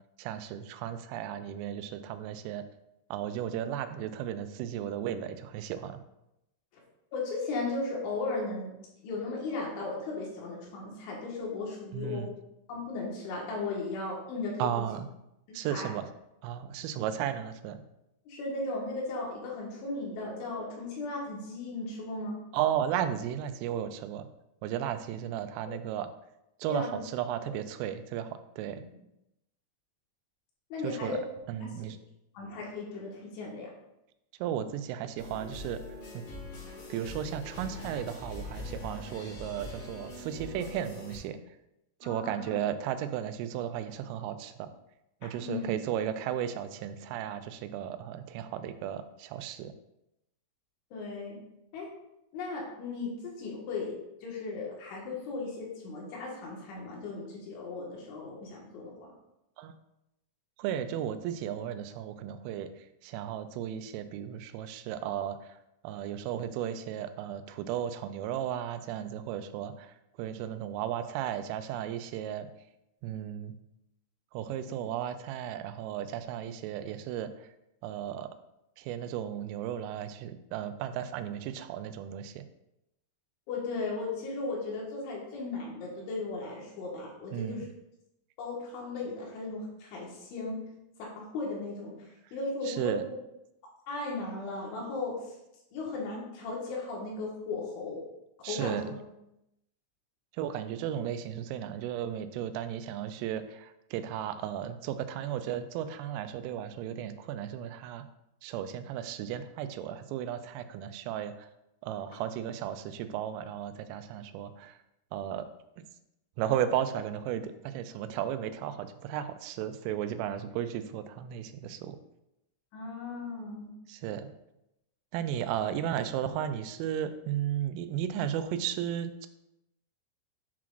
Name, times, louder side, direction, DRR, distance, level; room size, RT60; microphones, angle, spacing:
voice 1, 0.2-2.6 3.1-6.0 11.9-12.3 14.6-15.1 15.5-16.1 16.4-17.8 22.5-24.3 24.6-26.1 26.6-28.9 30.8-31.2 31.5-32.0 34.4-35.8 36.1-36.2 36.9-41.4 42.0-44.7 45.2-49.7 59.6-59.7 60.6-65.6 65.8-72.5 73.0-73.5 74.3-77.5 77.8-78.4 78.8-82.5 87.3-87.6 92.7-93.0 98.4-99.0 100.4-108.1 108.4-111.5 111.8-114.8 115.1-115.5 116.4-122.0 123.9-124.3 125.1-129.3, right 10 dB, 90° right, 10 dB, 3.2 m, -34 dB
voice 2, 7.1-8.7 9.0-12.2 12.7-14.9 15.7-15.9 18.3-22.4 26.7-27.0 28.8-28.9 30.7-31.2 31.6-31.7 32.3-33.7 42.0-42.6 45.4-45.7 50.9-51.4 51.7-51.9 52.3-54.0 54.2-58.9 83.5-87.7 88.4-90.6 91.2-92.9 93.9-95.3 95.7-98.0 98.5-98.9 122.7-123.7, left 3 dB, 70° left, -3 dB, 3.7 m, -36 dB
sound 1, 35.2-41.2, left 2 dB, 50° left, 4.1 m, -43 dB
11.0 x 6.0 x 2.5 m, 0.87 s
omnidirectional pair, 5.8 m